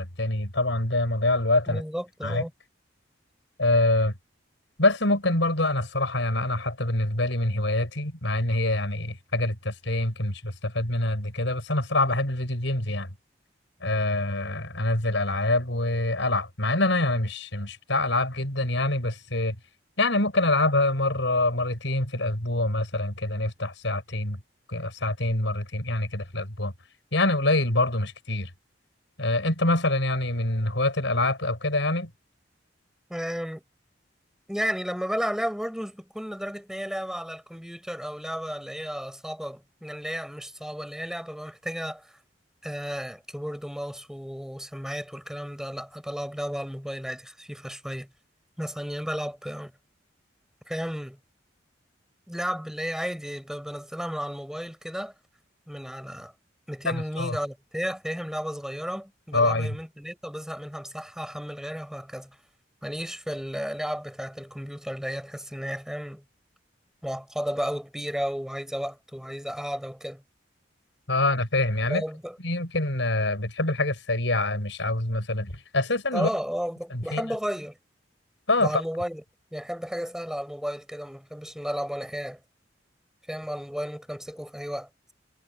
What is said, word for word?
التاني طبعا ده مضيعة للوقت، انا بالظبط اه. معاك. أه بس ممكن برضو انا الصراحة يعني انا حتى بالنسبة لي من هواياتي، مع ان هي يعني حاجة للتسلية يمكن مش بستفاد منها قد كده، بس انا الصراحة بحب الفيديو جيمز يعني. أه انزل العاب والعب، مع ان انا يعني مش مش بتاع العاب جدا يعني، بس آه، يعني ممكن العبها مرة مرتين في الاسبوع مثلا كده، نفتح ساعتين ساعتين مرتين يعني كده في الاسبوع، يعني قليل برضو مش كتير. أه انت مثلا يعني من هواة الالعاب او كده يعني؟ أم، يعني لما بلعب لعبة برضه مش بتكون لدرجة إن هي لعبة على الكمبيوتر أو لعبة اللي هي صعبة، يعني اللي هي مش صعبة، اللي هي لعبة بقى محتاجة آه كيبورد وماوس وسماعات والكلام ده. لأ، بلعب لعبة على الموبايل عادي خفيفة شوية. مثلا يعني بلعب آه، فاهم، لعب اللي هي عادي ب- بنزلها من على الموبايل كده، من على ميتين حابب ميجا اه. ولا بتاع، فاهم، لعبة صغيرة اه بلعبها ايوه. يومين تلاتة بزهق منها مساحة أحمل غيرها وهكذا. ماليش في اللعب بتاعة الكمبيوتر اللي هي تحس إن هي فاهم معقدة بقى وكبيرة وعايزة وقت وعايزة قعدة وكده. اه انا فاهم يعني انت اه يمكن آه، بتحب الحاجة السريعة، مش عاوز مثلا اساسا برضه اه ب- كان في بحب ناس. أغير اه على طبعا. الموبايل، يعني أحب حاجة سهلة على الموبايل كده، ما بحبش إن ألعب وأنا قاعد، فاهم، على الموبايل ممكن أمسكه في أي وقت.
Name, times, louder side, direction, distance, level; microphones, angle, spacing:
voice 1, 0.0-1.8 2.2-2.5 3.6-4.2 4.8-13.1 13.8-19.6 20.0-24.4 24.7-26.7 27.1-28.5 29.2-32.1 56.9-57.4 59.3-59.8 71.1-72.0 72.4-76.3 76.9-77.3 78.5-78.8, left 2 dB, 75° left, 5.4 m, -25 dB
voice 2, 1.7-2.5 33.1-33.6 34.5-42.2 42.6-48.1 48.6-49.7 50.7-51.2 52.3-55.1 55.7-56.3 56.7-62.3 62.8-66.2 67.0-70.2 71.9-72.4 76.1-77.8 78.6-79.2 79.5-82.4 83.3-84.9, equal, 5° right, 7.4 m, -33 dB
head